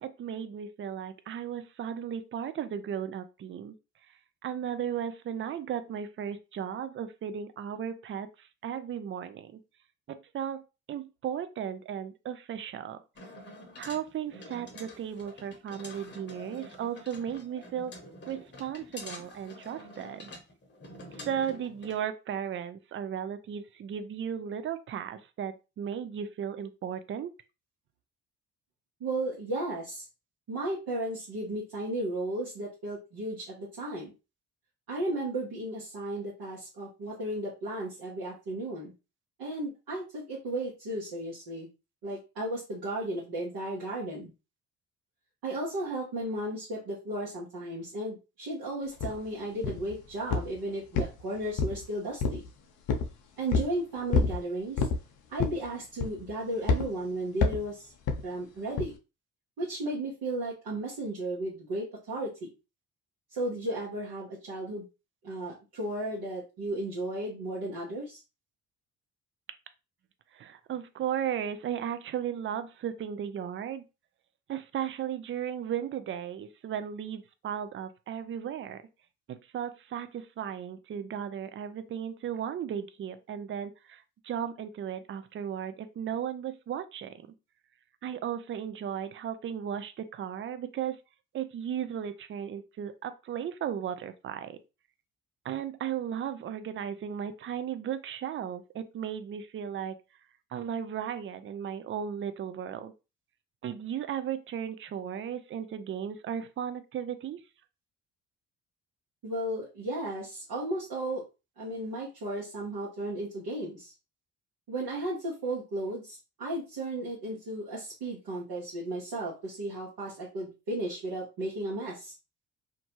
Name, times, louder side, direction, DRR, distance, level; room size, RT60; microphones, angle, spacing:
voice 1, 0.0-3.8 4.1-4.2 4.4-9.6 10.1-13.0 13.8-17.9 18.3-20.3 21.1-27.3 70.3-73.8 74.5-78.8 79.3-87.2 88.0-91.0 91.3-94.6 95.4-100.0 100.5-102.9 103.6-107.4, right 9 dB, 30° right, 10 dB, 0.4 m, -35 dB
sound 1, 13.2-22.0, left 1 dB, 25° left, 0.9 m, -47 dB
voice 2, 29.0-30.1 30.5-34.1 34.9-38.9 39.4-41.7 42.0-44.3 45.4-52.4 53.4-54.9 55.3-57.9 58.2-58.9 59.6-62.5 63.3-64.8 65.2-68.2 109.2-111.2 111.6-113.9 114.7-122.1, right 1 dB, 55° right, -6 dB, 1.1 m, -34 dB
sound 2, 49.0-49.2 49.6-49.9 50.3-50.6 50.9-51.8 52.2-52.5 52.9-53.1 53.5-53.7 54.1-54.4 54.8-55.0 55.4-55.7 56.0-56.3 56.7-56.9 57.4-57.7 58.1-58.3 58.8-58.9, left 4 dB, 55° left, 0.6 m, -27 dB
2.6 x 2.2 x 2.9 m, 0.29 s
hypercardioid pair, 45°, 43 cm